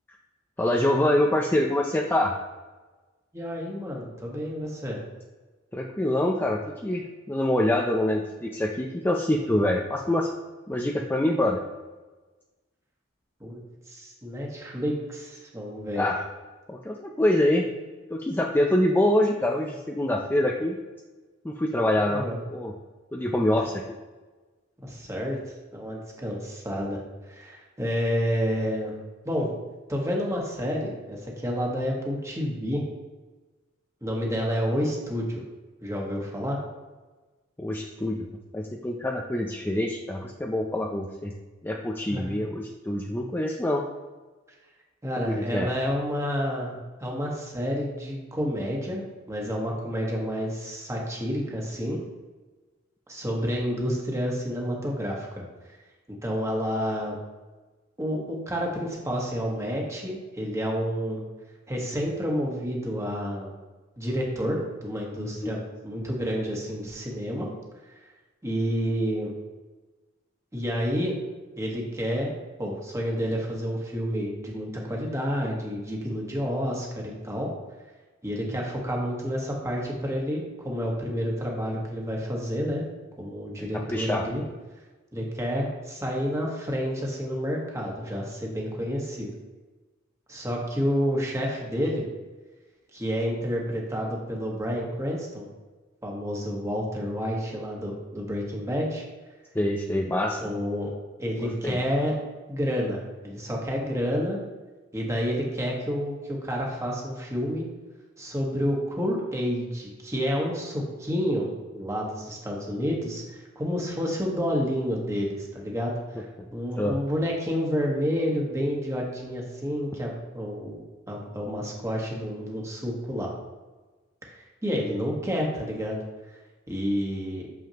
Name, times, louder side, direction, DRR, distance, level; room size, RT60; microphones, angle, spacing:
voice 1, 0.6-2.3 5.7-10.3 10.7-11.6 16.0-16.2 16.7-17.7 18.1-20.8 21.4-22.2 22.5-22.7 23.1-23.8 37.6-38.3 38.5-41.3 41.6-43.8 45.2-45.7 65.4-65.6 83.9-84.3 99.5-100.4 101.6-101.8 116.8-117.0, left 1 dB, 10° left, 0 dB, 0.4 m, -25 dB
voice 2, 3.3-5.0 10.8-10.9 13.4-13.6 13.9-16.1 22.0-22.4 23.6-23.7 24.8-25.4 25.7-29.0 29.2-29.5 29.9-32.8 34.0-35.4 35.8-36.6 42.1-42.4 45.0-49.0 49.3-52.0 53.1-55.8 56.2-57.1 58.0-61.2 61.7-63.6 64.0-67.5 68.4-69.3 70.5-71.2 71.6-72.3 72.6-77.5 78.2-82.8 83.2-84.4 85.1-89.3 90.3-92.0 92.9-95.5 96.0-99.0 100.4-100.9 101.2-102.2 102.5-104.4 104.9-107.6 108.2-111.5 111.7-123.3 124.3-126.0 126.7-127.5, equal, 15° right, -1 dB, 1.3 m, -29 dB
6.9 x 6.0 x 2.9 m, 1.3 s
head